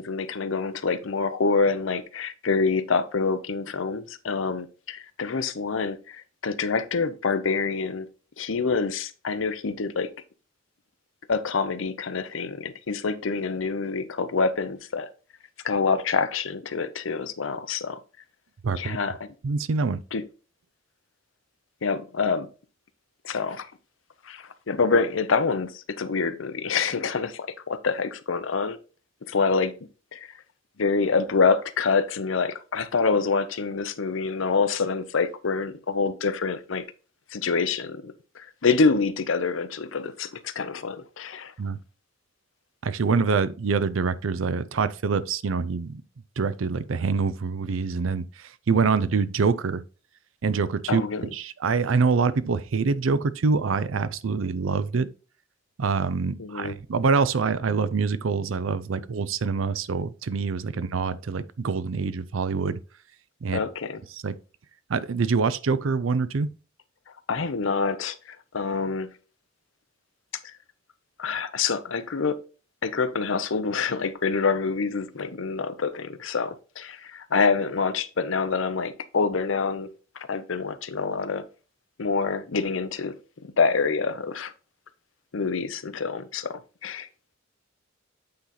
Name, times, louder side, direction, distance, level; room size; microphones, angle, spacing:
voice 1, 0.0-8.1 8.4-10.1 11.3-15.1 15.6-18.0 18.8-19.3 20.1-20.2 21.8-22.5 23.2-23.7 24.2-28.8 29.3-29.7 30.1-30.3 30.8-36.8 37.3-41.5 50.9-51.2 56.4-56.8 60.7-60.8 63.5-64.0 67.3-69.1 70.4-70.5 71.2-72.4 72.8-79.9 80.2-81.5 82.0-83.1 83.4-84.5 85.3-87.1, left 4 dB, 75° left, 0.7 m, -26 dB
voice 2, 18.6-19.0 19.4-20.0 41.6-41.8 42.8-46.0 46.4-49.8 50.4-51.0 51.3-55.1 55.8-62.8 63.4-63.6 64.1-64.3 64.9-66.5, right 4 dB, 75° right, 0.5 m, -25 dB
8.6 x 3.9 x 4.2 m
head